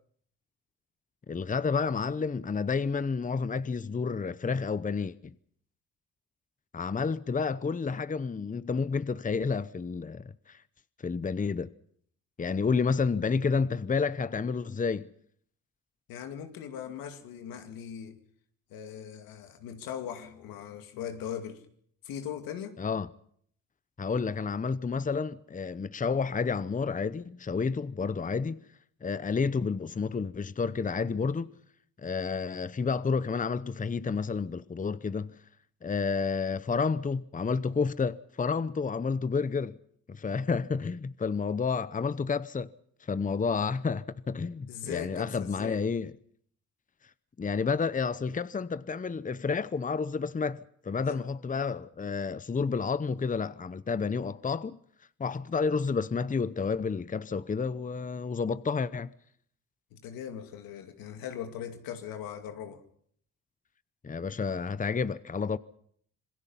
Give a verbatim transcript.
الغدا بقى يا معلم، انا دايما معظم اكلي صدور فراخ او بانيه. عملت بقى كل حاجه م... انت ممكن تتخيلها في ال... في البانيه ده. يعني قول لي مثلا بانيه كده، انت في بالك هتعمله ازاي؟ يعني ممكن يبقى مشوي مقلي، آه، متشوح مع شوية توابل. في طرق تانية. اه، هقول لك انا عملته مثلا آه، متشوح عادي على النار، عادي شويته برضو عادي. آه، قليته بالبقسماط والفيجيتار كده عادي برضو. آه، في بقى طرق كمان، عملته فاهيتا مثلا بالخضار كده. آه، فرمته وعملته كفتة، فرمته وعملته برجر. ف... فالموضوع عملته كبسة. فالموضوع ازاي يعني كبسة اخد معايا ازاي؟ ايه. يعني بدل إيه، اصل الكبسه انت بتعمل فراخ ومعاه رز بسمتي، فبدل ما احط بقى آه، صدور بالعظم وكده، لا عملتها بانيه وقطعته وحطيت عليه رز بسمتي والتوابل الكبسه وكده و- وظبطتها يعني. انت جامد، خلي بالك يعني حلوة طريقة الكبسة دي، هبقى اجربها. يا باشا هتعجبك على ضمانتي.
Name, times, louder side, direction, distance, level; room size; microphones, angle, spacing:
voice 1, 1.3-5.3 6.7-10.6 11.0-11.7 12.4-15.1 22.8-23.1 24.0-28.6 29.0-31.5 32.0-35.3 35.8-39.8 40.1-42.7 43.1-46.1 47.4-50.6 50.8-54.8 55.2-59.1 64.0-65.6, left 5 dB, 25° left, 0.8 m, -30 dB
voice 2, 16.1-18.2 18.7-21.6 22.0-22.8 44.7-45.9 51.0-51.3 59.9-62.8, left 9 dB, 90° left, 2.4 m, -39 dB
27.0 x 21.0 x 5.7 m
supercardioid pair, 70°, 34 cm